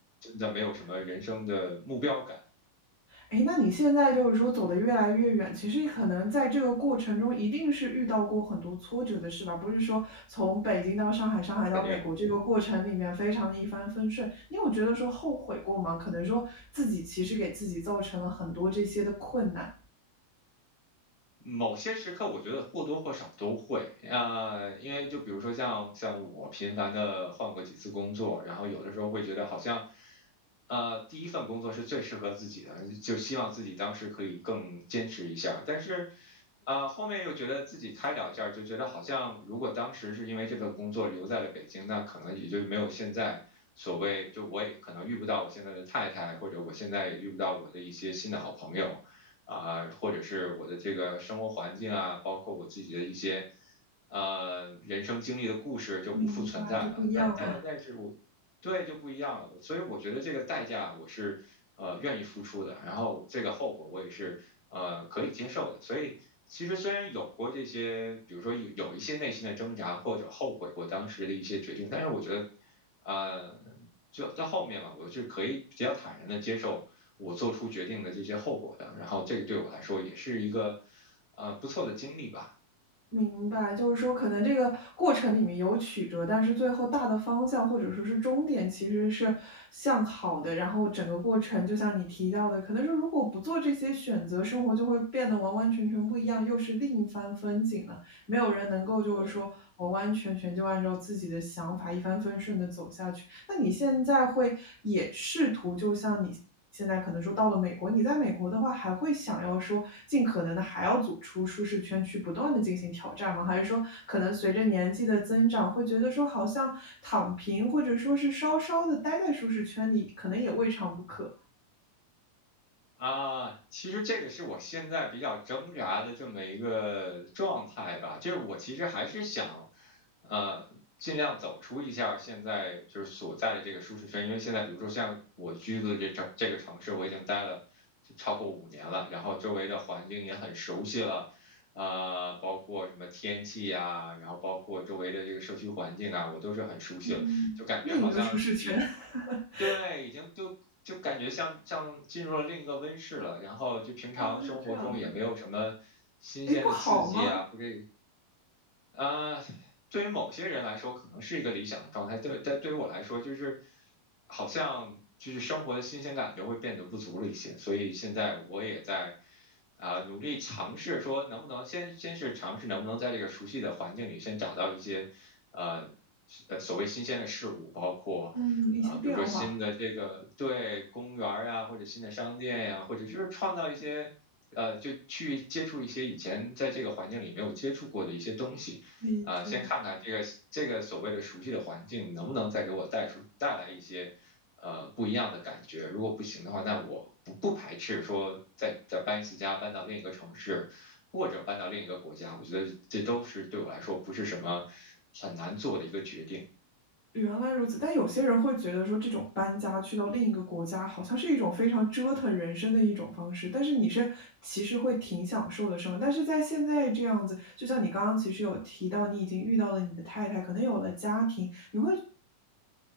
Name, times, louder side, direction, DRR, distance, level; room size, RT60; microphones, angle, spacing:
voice 1, 0.2-2.4 11.5-12.0 21.4-30.2 30.7-36.4 36.7-43.4 43.8-53.7 54.1-58.1 58.6-66.1 66.5-72.4 73.0-76.8 77.2-81.1 81.4-82.5 99.2-99.3 123.0-130.0 130.3-137.8 138.2-148.7 149.6-150.5 150.8-155.9 156.2-157.8 158.9-163.5 164.3-169.5 169.8-175.9 176.3-178.6 178.8-184.1 184.5-189.0 189.3-194.3 194.6-206.4, left 2 dB, 35° left, -3 dB, 0.6 m, -35 dB
voice 2, 3.1-19.7 56.1-57.6 83.1-106.4 106.7-121.3 147.0-147.6 147.8-149.8 154.2-155.1 156.5-157.4 178.3-179.5 189.0-189.7 207.1-222.0, equal, 60° left, -4 dB, 1.0 m, -29 dB
5.7 x 2.7 x 3.1 m, 0.36 s
omnidirectional pair, 4.1 m